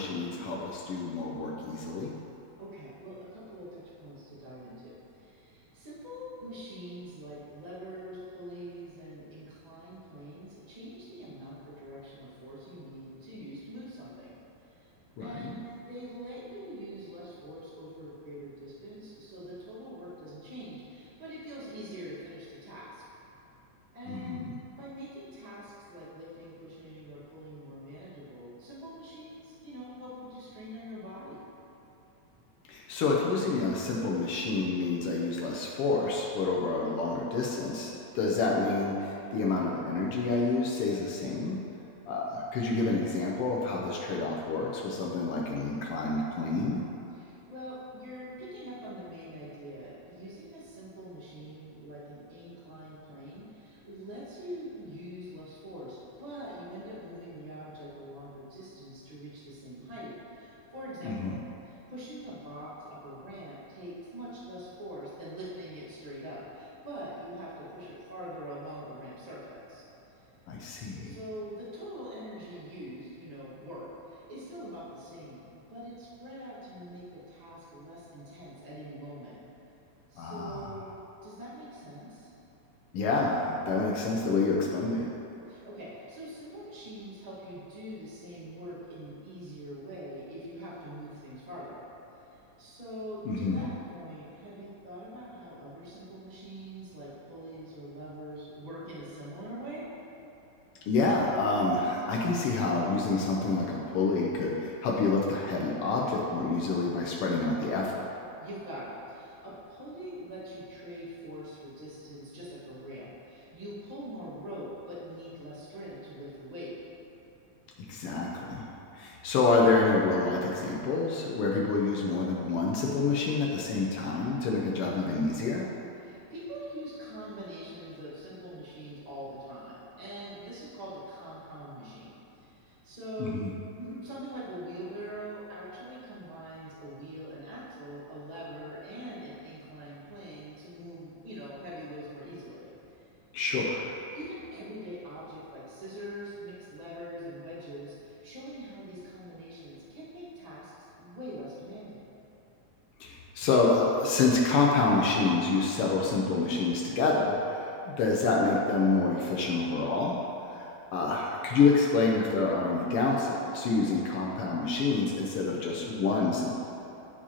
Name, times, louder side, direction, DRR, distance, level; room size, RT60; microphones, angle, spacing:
voice 1, 0.0-2.1 15.2-15.6 24.1-24.6 32.7-41.6 42.1-46.8 61.0-61.4 70.5-71.2 80.2-80.7 82.9-85.1 93.2-93.6 100.9-108.0 117.9-118.7 118.9-125.7 133.2-133.5 143.3-143.9 153.0-160.2 160.5-166.5, left 3 dB, 90° left, -2 dB, 1.2 m, -28 dB
voice 2, 2.6-14.3 14.8-14.9 15.2-23.0 23.9-24.4 24.8-31.4 47.1-61.4 61.6-69.8 70.7-79.4 80.1-80.9 81.2-82.3 85.4-91.8 92.6-99.8 108.4-116.7 126.0-133.4 133.8-143.0 144.1-152.0, equal, 25° right, -9 dB, 0.8 m, -44 dB
11.5 x 4.6 x 2.9 m, 2.9 s
omnidirectional pair, 3.4 m